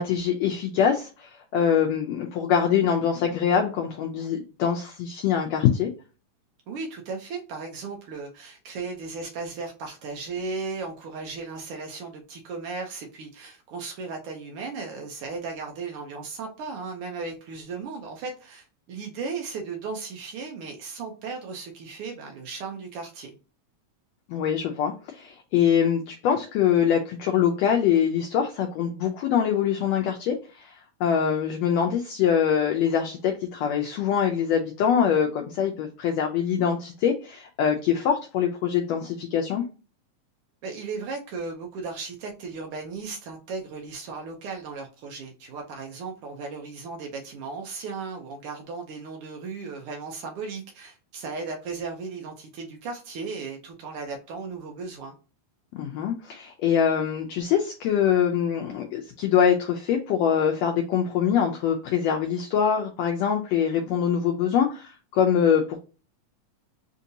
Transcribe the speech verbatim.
stratégie efficace, hem, pour garder une ambiance agréable quand on dis densifie un quartier? Oui, tout à fait. Par exemple, heu, créer des espaces verts partagés, encourager l'installation de petits commerces et puis construire à taille humaine, heu, ça aide à garder une ambiance sympa, hein, même avec plus de monde. En fait, l'idée, c'est de densifier, mais sans perdre ce qui fait, ben, le charme du quartier. Oui, je vois. Et hem, tu penses que la culture locale et l'histoire, ça compte beaucoup dans l'évolution d'un quartier? Heu, je me demandais si, heu, les architectes, ils travaillent souvent avec les habitants, heu, comme ça ils peuvent préserver l'identité, heu, qui est forte pour les projets de densification? Beh, il est vrai que beaucoup d'architectes et d'urbanistes intègrent l'histoire locale dans leurs projets. Tu vois, par exemple, en valorisant des bâtiments anciens ou en gardant des noms de rues euh, vraiment symboliques. Ça aide à préserver l'identité du quartier et tout en l'adaptant aux nouveaux besoins. Mmh. Et hem, tu sais ce que, mmh, ce qui doit être fait pour, heu, faire des compromis entre préserver l'histoire, par exemple, et répondre aux nouveaux besoins? Comme, heu, pour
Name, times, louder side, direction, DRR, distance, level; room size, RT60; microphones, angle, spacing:
voice 1, 0.0-5.9 24.3-39.6 55.7-65.8, left 8 dB, 80° left, 3 dB, 1.6 m, -24 dB
voice 2, 6.7-23.4 40.6-55.2, right 4 dB, 85° right, 2 dB, 1.2 m, -36 dB
5.1 x 2.7 x 2.7 m, 0.34 s
omnidirectional pair, 3.4 m